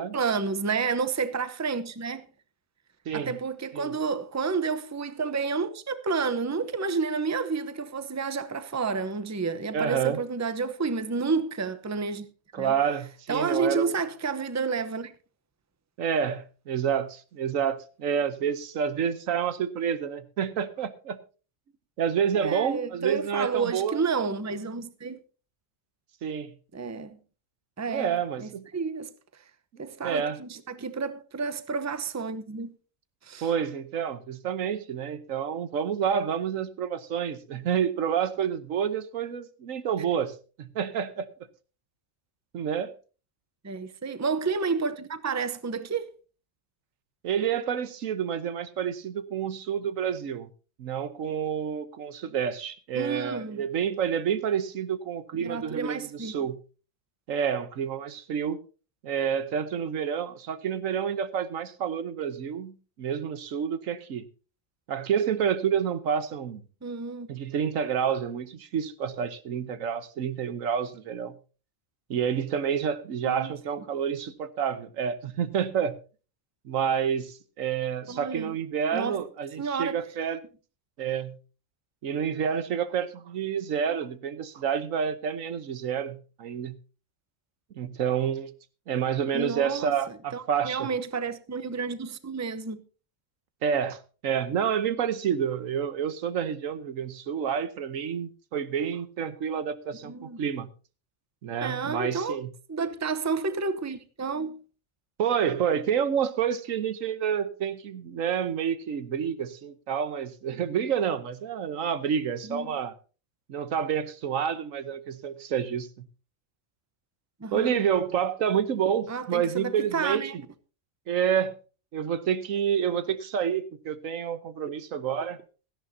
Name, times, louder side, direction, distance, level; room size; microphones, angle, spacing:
voice 1, 0.0-2.2 3.1-12.3 12.6-12.7 13.3-15.1 22.3-25.2 26.7-27.2 27.8-28.1 28.4-29.1 29.8-32.7 33.2-33.5 43.6-46.1 52.9-53.6 55.4-56.3 66.8-67.3 73.2-73.5 78.1-78.6 78.9-79.2 79.6-80.0 89.3-92.8 100.0-100.4 101.6-102.4 102.7-104.6 112.5-112.8 117.4-117.8 119.1-120.3, right 5 dB, 15° right, 0.6 m, -30 dB
voice 2, 9.7-10.2 12.5-14.0 16.0-21.2 22.0-24.0 26.2-26.5 27.9-28.7 30.0-30.4 33.4-41.3 42.5-43.0 47.2-50.5 50.8-56.6 57.3-58.6 59.0-64.2 64.9-66.6 67.3-71.3 72.1-76.0 76.6-80.4 81.0-81.4 82.0-86.8 87.8-88.5 88.9-90.9 93.6-100.7 101.4-102.5 105.2-113.0 113.5-116.0 117.5-120.2 121.1-121.5 121.9-125.4, right 8 dB, 85° right, 1.3 m, -29 dB
17.0 x 13.5 x 2.7 m
omnidirectional pair, 1.3 m